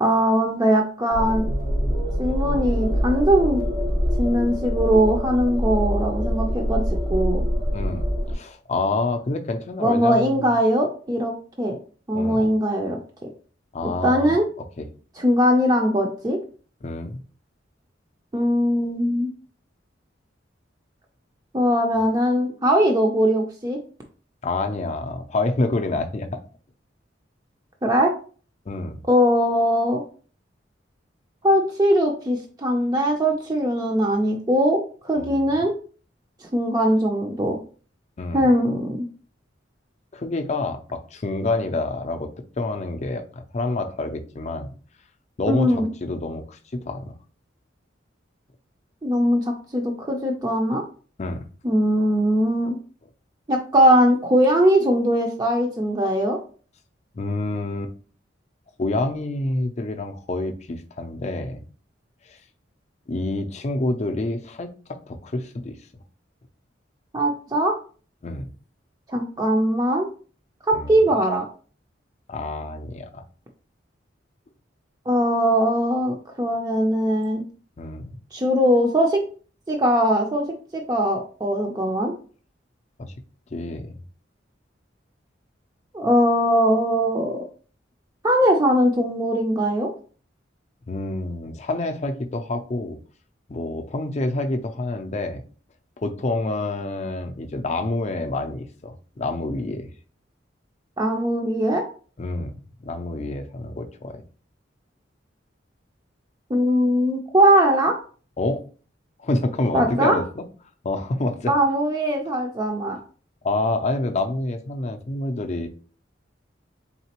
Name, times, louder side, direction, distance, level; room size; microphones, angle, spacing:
voice 1, 0.0-1.5 2.2-3.6 4.2-6.8 7.1-7.4 9.8-11.8 12.1-13.0 14.0-14.5 15.2-16.4 18.3-19.3 21.5-23.8 27.8-28.1 29.1-30.0 31.4-35.7 36.5-37.6 38.3-39.1 45.5-45.9 49.0-50.8 51.6-52.8 53.5-56.4 67.1-67.8 69.1-70.1 70.7-71.4 75.1-77.4 78.3-79.2 79.7-80.5 80.7-82.1 85.9-87.4 88.2-89.9 101.0-101.8 106.5-108.0 109.7-110.2 111.5-113.0, equal, 20° right, 0.5 m, -20 dB
sound 1, 1.1-8.3, equal, 85° right, 1.7 m, -24 dB
voice 2, 7.7-10.5 12.1-12.5 13.7-14.4 14.8-14.9 16.8-17.2 24.4-26.4 28.7-29.0 35.2-35.6 38.2-38.5 40.1-42.3 42.6-44.7 45.4-47.1 51.2-51.5 57.1-57.9 58.8-61.6 62.3-62.4 63.1-65.8 68.2-68.5 70.7-71.0 72.3-73.2 77.8-78.2 83.0-83.1 83.5-84.0 90.9-93.0 93.5-95.4 96.0-99.9 102.2-102.5 102.8-104.2 108.4-108.6 109.2-110.4 110.8-111.5 113.4-115.7, left 2 dB, 40° left, 0.5 m, -27 dB
4.0 x 3.6 x 2.9 m
head